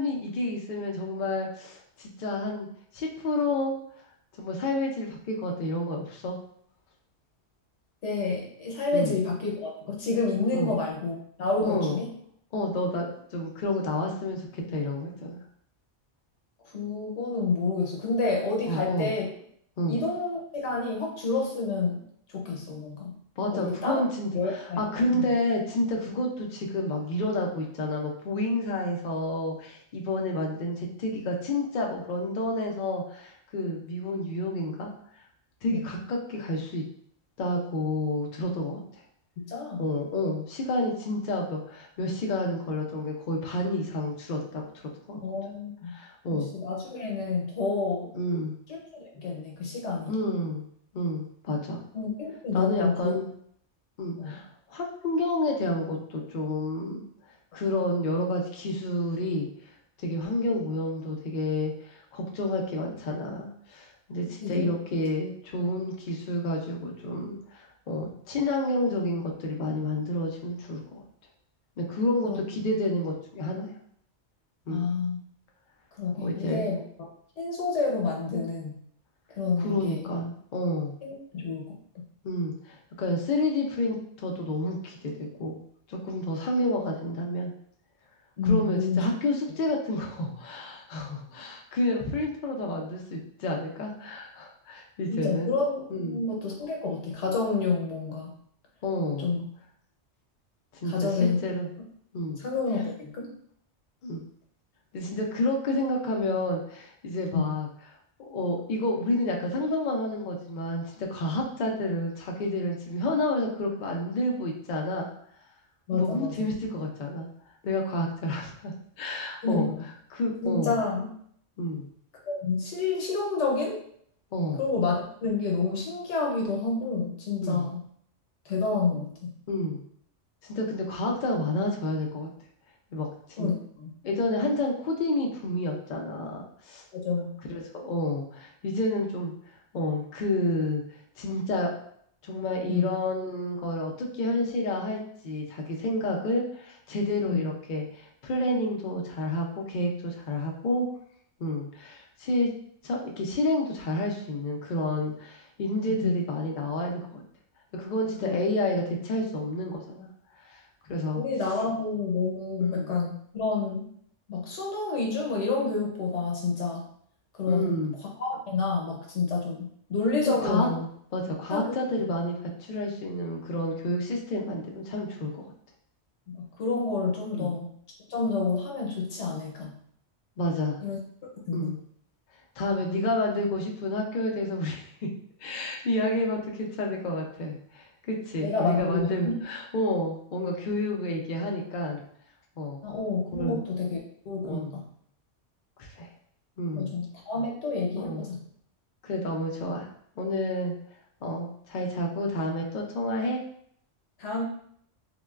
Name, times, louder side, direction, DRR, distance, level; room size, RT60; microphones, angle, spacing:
voice 1, 0.0-2.7 2.9-3.7 4.4-6.4 8.9-9.2 10.5-10.7 11.6-12.0 12.5-13.1 13.3-15.4 18.7-19.1 19.8-20.0 23.4-34.9 35.6-36.8 37.4-39.0 39.8-44.6 45.1-45.2 45.5-45.6 45.9-46.5 48.1-48.5 50.1-50.6 50.9-51.8 52.5-53.3 54.0-57.0 57.5-59.5 60.0-71.0 71.8-73.8 74.7-74.9 76.2-76.7 79.6-80.9 82.2-85.6 85.9-87.5 88.4-95.5 95.9-96.2 98.8-99.3 100.7-101.7 102.1-102.4 104.0-104.2 104.9-107.7 108.2-115.1 115.9-117.3 117.6-119.7 120.1-120.8 121.6-121.9 124.3-124.6 127.4-127.7 129.5-129.8 130.4-132.3 132.9-133.5 134.0-136.8 137.5-139.3 139.7-140.8 141.2-141.8 142.2-150.9 151.4-152.5 152.8-157.2 157.7-160.1 160.4-161.2 162.6-162.9 167.5-168.0 170.2-170.7 171.1-172.3 172.6-175.4 177.3-177.5 180.4-180.8 181.5-181.8 182.6-185.1 185.4-192.0 192.6-192.8 193.3-193.7 194.4-194.8 195.8-196.1 196.6-196.9 198.0-198.2 199.0-199.9 200.2-200.7 201.2-203.4, left 1 dB, 55° left, 0 dB, 0.6 m, -30 dB
voice 2, 8.0-12.1 16.7-19.3 19.9-22.0 22.3-23.1 23.5-24.0 24.3-25.3 35.7-35.8 39.4-39.9 45.2-45.9 46.3-48.1 48.9-50.1 51.9-53.2 54.2-54.3 64.4-64.7 72.2-72.4 74.7-75.2 76.0-76.8 77.4-78.8 79.4-80.1 81.0-81.7 88.4-89.1 95.1-98.3 99.2-99.4 100.8-101.4 102.4-103.3 107.3-107.5 115.9-116.5 119.4-119.8 120.4-121.1 122.2-123.8 124.6-127.8 128.4-129.3 133.4-133.9 136.9-137.4 142.7-142.9 147.3-147.5 156.0-156.1 158.2-158.4 161.1-163.8 164.3-166.8 167.3-167.8 168.2-170.9 171.5-171.7 176.3-177.7 178.1-179.8 180.8-181.0 181.4-181.7 188.4-189.3 192.8-194.0 194.2-194.8 196.7-198.4 204.2-204.4, left 4 dB, 85° left, 0 dB, 1.1 m, -29 dB
3.7 x 2.1 x 2.3 m, 0.64 s
omnidirectional pair, 1.2 m